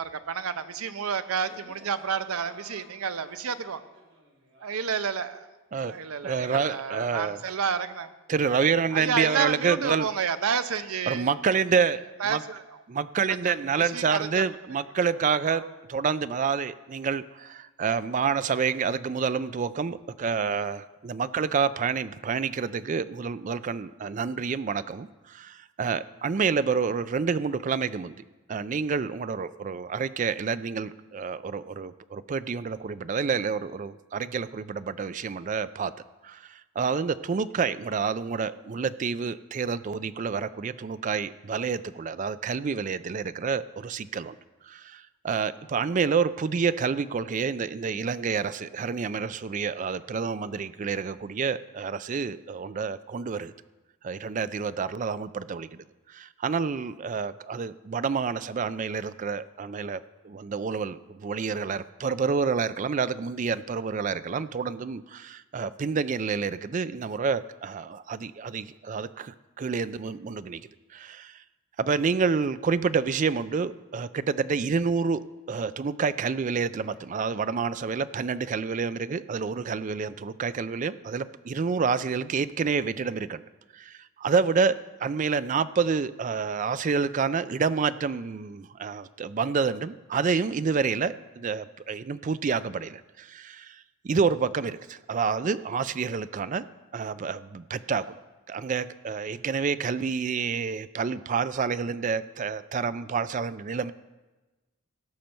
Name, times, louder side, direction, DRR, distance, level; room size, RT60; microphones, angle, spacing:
voice 1, 0.3-1.5 1.8-3.8 4.6-5.5 5.8-8.1 8.9-11.3 12.2-12.6 13.4-14.4 15.5-15.7, right 6 dB, 85° right, 13 dB, 0.6 m, -30 dB
voice 2, 1.5-4.8, equal, 60° right, -3 dB, 4.3 m, -53 dB
voice 3, 6.2-7.4 8.3-10.1 11.1-12.0 12.3-12.4 12.9-15.6 15.9-28.2 28.5-35.9 36.2-44.4 44.7-53.5 54.0-70.6 70.9-71.4 71.8-75.2 75.5-83.4 83.7-84.8 85.0-96.6 96.9-98.1 98.5-103.9, right 5 dB, 35° right, 15 dB, 0.3 m, -28 dB
17.0 x 6.4 x 4.4 m, 1.2 s
head